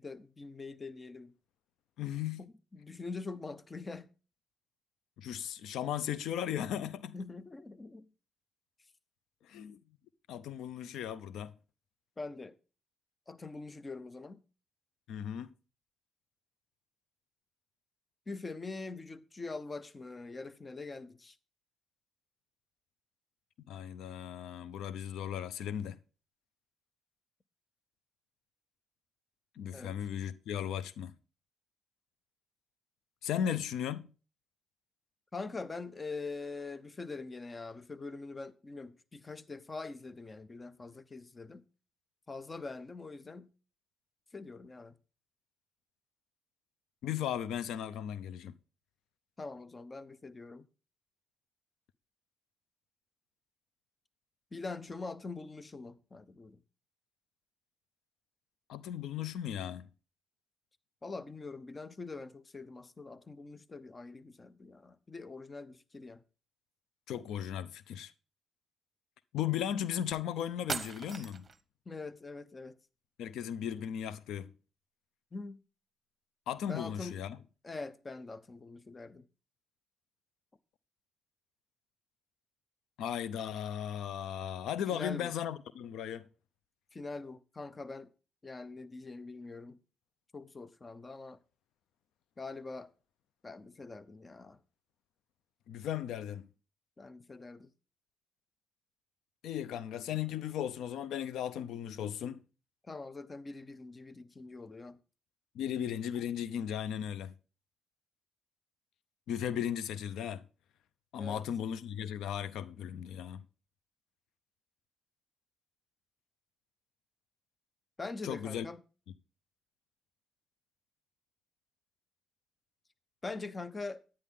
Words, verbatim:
de binmeyi deneyelim. Çok, düşününce çok mantıklı yani. Şu şaman seçiyorlar ya. Atın bulunuşu ya burada. Ben de atın bulunuşu diyorum o zaman. Hı hı. Büfe mi, vücutçu yalvaç mı? Yarı finale geldik. Hayda. Bura bizi zorlar Asilim de. Büfe mi Evet. vücut yalvaç mı? Sen ne düşünüyorsun? Kanka ben eee büfe derim gene ya. Büfe bölümünü ben bilmiyorum birkaç defa izledim yani. Birden fazla kez izledim. Fazla beğendim o yüzden büfe diyorum yani. Büfe abi ben senin arkandan geleceğim. Tamam o zaman ben büfe diyorum. Bilanço mu atın bulunuşu mu? Hadi buyurun. Atın bulunuşu mu ya? Valla bilmiyorum. Bilançoyu da ben çok sevdim. Aslında da atın bulunuşu da bir ayrı güzeldi ya. Bir de orijinal bir fikir ya. Çok orijinal bir fikir. Bu bilanço bizim çakmak oyununa benziyor biliyor musun? Evet evet evet. Herkesin birbirini yaktığı. Hı. Atın Ben bulunuşu atın ya. evet ben de atın bulunuşu derdim. Hayda. Hadi bakayım Final ben bu. sana bırakıyorum burayı. Final bu. Kanka ben yani ne diyeceğimi bilmiyorum. Çok zor şu anda ama galiba ben büfe derdim ya. Büfe mi derdin? Ben büfe derdim. İyi kanka. Seninki büfe olsun o zaman. Benimki de atın bulunuşu olsun. Tamam zaten biri birinci, biri ikinci oluyor. Biri birinci, birinci ikinci. Aynen öyle. Büfe birinci seçildi ha. Ama atın Evet. bulunuşu da gerçekten harika bir bölümdü ya. Bence de Çok güzel. kanka. Bence kanka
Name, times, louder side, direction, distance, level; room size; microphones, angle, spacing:
voice 1, 0.0-1.3 2.4-4.1 7.1-8.1 12.2-12.6 13.3-14.4 18.3-21.4 29.7-30.0 35.3-41.6 42.3-43.5 44.3-45.0 49.4-50.7 54.5-56.6 61.0-66.2 71.9-72.8 75.3-75.6 76.7-77.2 77.6-79.3 84.9-85.3 86.9-88.1 88.4-89.8 90.3-91.4 92.4-92.9 93.4-94.6 97.0-97.7 102.9-105.0 111.2-111.4 118.0-118.8 123.2-124.0, left 3 dB, 25° left, 0.7 m, -43 dB
voice 2, 2.0-2.4 5.2-7.2 9.4-9.8 10.3-11.5 15.1-15.5 23.7-26.0 29.6-31.1 33.2-34.1 47.0-48.5 58.7-59.9 67.1-68.1 69.3-71.4 73.2-74.5 76.5-77.4 83.0-86.3 95.7-96.5 99.4-102.4 105.5-107.3 109.3-110.4 111.1-113.4 118.2-118.7, left 9 dB, 80° left, 0.5 m, -36 dB
sound 1, 70.1-70.2 70.7-71.6, right 4 dB, 30° right, 0.9 m, -38 dB
10.0 x 9.8 x 3.6 m
cardioid pair, 90°, 0 cm